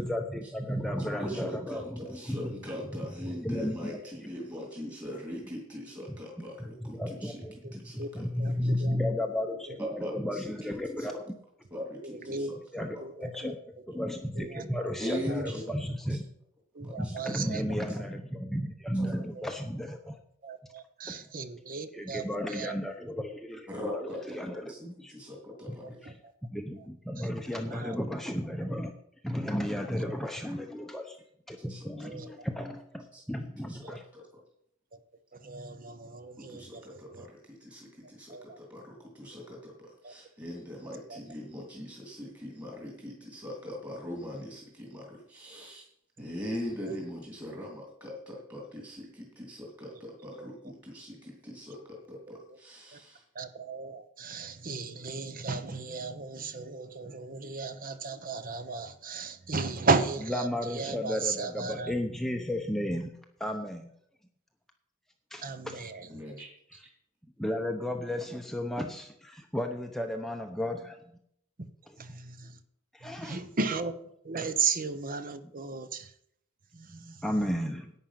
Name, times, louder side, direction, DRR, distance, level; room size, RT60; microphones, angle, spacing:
voice 1, 0.0-4.0 6.1-11.1 12.7-13.6 13.9-16.2 16.8-20.2 21.9-25.1 25.7-25.8 26.0-26.1 26.5-28.9 29.2-31.2 31.5-34.0 60.3-63.1 63.4-63.9 65.3-65.4 66.7-66.9 67.4-71.0 72.9-73.4 77.2-77.9, left 1 dB, ahead, 3 dB, 0.8 m, -34 dB
voice 2, 1.2-7.4 7.7-8.0 8.6-8.7 9.8-10.4 11.0-11.2 11.7-12.4 15.0-15.6 16.8-17.1 23.7-25.8 30.0-30.1 30.4-30.5 31.6-31.8 33.1-33.2 33.7-33.8 34.1-34.2 36.5-45.8 46.2-53.2 66.1-66.5, equal, 20° right, -1 dB, 3.0 m, -41 dB
voice 3, 8.0-9.3 9.7-9.8 12.0-12.5 13.0-13.5 14.3-14.7 15.0-15.2 16.7-17.6 19.0-19.1 19.3-19.5 20.4-22.8 25.8-26.3 26.8-26.9 27.2-28.0 30.0-30.1 32.0-32.3 33.8-34.0 34.9-35.0 35.3-37.3 38.3-38.6 40.0-40.1 40.8-41.2 44.2-44.3 46.2-46.3 46.9-47.0 49.9-50.7 52.0-52.6 52.9-53.0 53.3-61.9 65.4-66.2 71.6-71.7 72.0-72.6 73.0-76.1 76.7-77.4, right 4 dB, 40° right, 11 dB, 1.0 m, -36 dB
11.0 x 9.0 x 5.8 m, 0.71 s
head